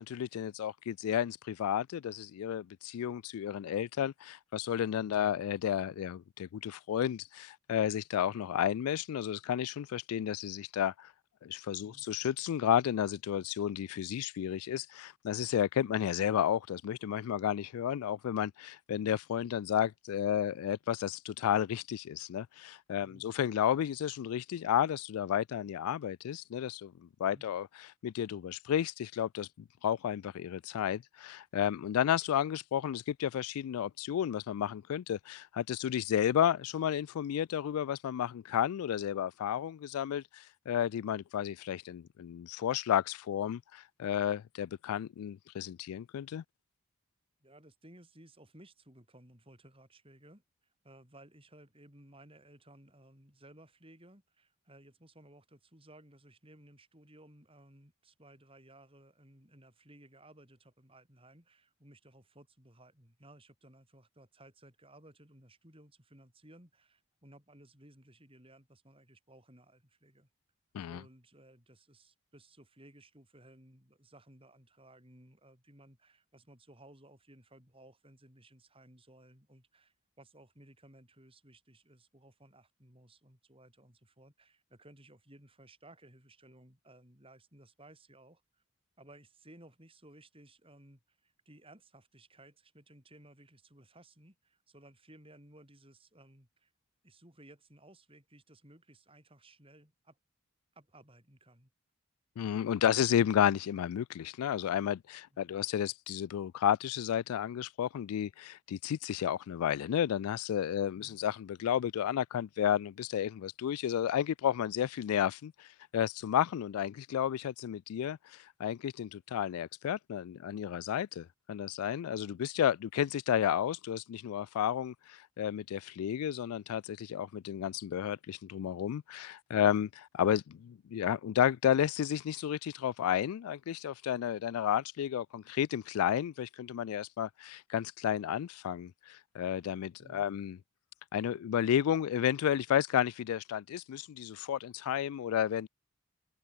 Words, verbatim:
Natürlich dann jetzt auch geht sehr ins Private. Das ist Ihre Beziehung zu Ihren Eltern. Was soll denn dann da, äh, der der der gute Freund, äh, sich da auch noch einmischen? Also, das kann ich schon verstehen, dass sie sich da, äh, versucht zu schützen, grade in 'ner Situation, die für sie schwierig ist. Das ist ja kennt man ja selber auch. Das möchte manchmal gar nicht hören, auch wenn man wenn der Freund dann sagt, äh, etwas, das total richtig ist, ne? Ähm, insofern glaube ich, ist das schon richtig, A, dass du da weiter an ihr arbeitest, ne, dass du weiter mit ihr drüber sprichst. Ich glaube, das braucht einfach ihre Zeit. Ähm, und dann hast du angesprochen, es gibt ja verschiedene Optionen, was man machen könnte. Hattest du dich selber schon mal informiert darüber, was man machen kann oder selber Erfahrungen gesammelt, äh, die man quasi vielleicht in in Vorschlagsform, äh, der Bekannten präsentieren könnte? Ja, das Ding ist, sie ist auf mich zugekommen und wollte Ratschläge, äh, weil ich halt eben meine Eltern, ähm, selber pflege. Äh, jetzt muss man aber auch dazu sagen, dass ich neben dem Studium, ähm, zwei, drei Jahre in in der Pflege gearbeitet habe im Altenheim, um mich darauf vorzubereiten, ne? Ich habe dann einfach da Teilzeit gearbeitet, um das Studium zu finanzieren und habe alles Wesentliche gelernt, was man eigentlich braucht in der Altenpflege. Mhm. Und, äh, das ist bis zur Pflegestufe hin Sachen beantragen, äh, wie man was man zu Hause auf jeden Fall braucht, wenn sie nicht ins Heim sollen und was auch medikamentös wichtig ist, worauf man achten muss und so weiter und so fort. Da könnte ich auf jeden Fall starke Hilfestellung, ähm, leisten, das weiß sie auch. Aber ich sehe noch nicht so richtig, ähm, die Ernsthaftigkeit, sich mit dem Thema wirklich zu befassen, sondern vielmehr nur dieses, ähm: „Ich suche jetzt 'n Ausweg, wie ich das möglichst einfach schnell ab abarbeiten kann.“ Mhm, und das ist eben gar nicht immer möglich, ne? Also, einmal äh, du hast ja jetzt diese bürokratische Seite angesprochen, die die zieht sich ja auch 'ne Weile, ne? Dann hast du äh, müssen Sachen beglaubigt oder anerkannt werden und bis da irgendwas durch ist. Also, eigentlich braucht man sehr viel Nerven, das zu machen und eigentlich, glaube ich, hat sie mit dir eigentlich den totalen Experten an an ihrer Seite. Kann das sein? Also, du bist ja du kennst dich da ja aus. Du hast nicht nur Erfahrung, äh, mit der Pflege, sondern tatsächlich auch mit dem ganzen Behördlichen Drumherum. Ähm, aber ja, und da da lässt sie sich nicht so richtig drauf ein eigentlich auf deine deine Ratschläge, auch konkret im Kleinen. Vielleicht könnte man ja erst mal ganz klein anfangen, äh, damit. Mhm. Ähm, eine Überlegung eventuell ich weiß gar nicht, wie der Stand ist. Müssen die sofort ins Heim oder werden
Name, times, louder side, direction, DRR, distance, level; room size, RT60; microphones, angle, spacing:
voice 1, 0.0-11.1 11.4-27.7 28.0-29.5 29.8-46.4 70.7-71.0 102.4-115.7 115.9-118.2 118.6-140.6 141.1-145.7, left 9 dB, 80° left, 0.3 m, -32 dB
voice 2, 23.0-23.3 27.3-27.5 47.4-70.3 70.9-88.6 89.0-96.7 97.0-100.2 100.7-101.7 102.7-102.9 105.3-105.5 110.9-111.2 140.0-140.3, right 1 dB, 25° right, 6.6 m, -58 dB
open air
head